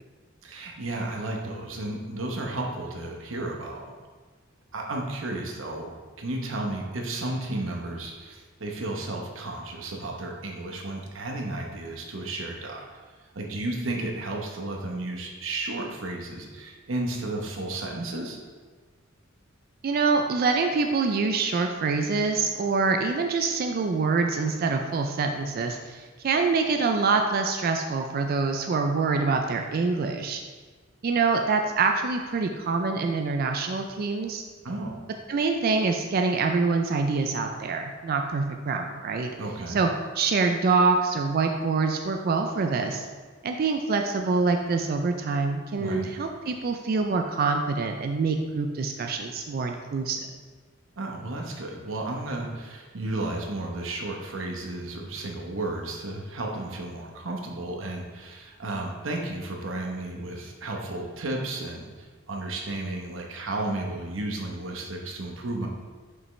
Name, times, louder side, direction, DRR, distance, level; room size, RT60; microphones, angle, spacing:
voice 1, 0.4-3.9 4.7-5.9 6.2-12.8 13.3-18.4 34.6-35.0 39.4-39.8 45.8-46.1 51.0-65.7, right 2 dB, 75° right, 1 dB, 0.9 m, -33 dB
voice 2, 19.8-30.4 31.0-34.4 35.3-39.3 39.7-39.9 40.2-43.1 43.4-50.2, right 4 dB, 50° right, 4 dB, 0.4 m, -25 dB
5.8 x 5.2 x 3.2 m, 1.4 s
head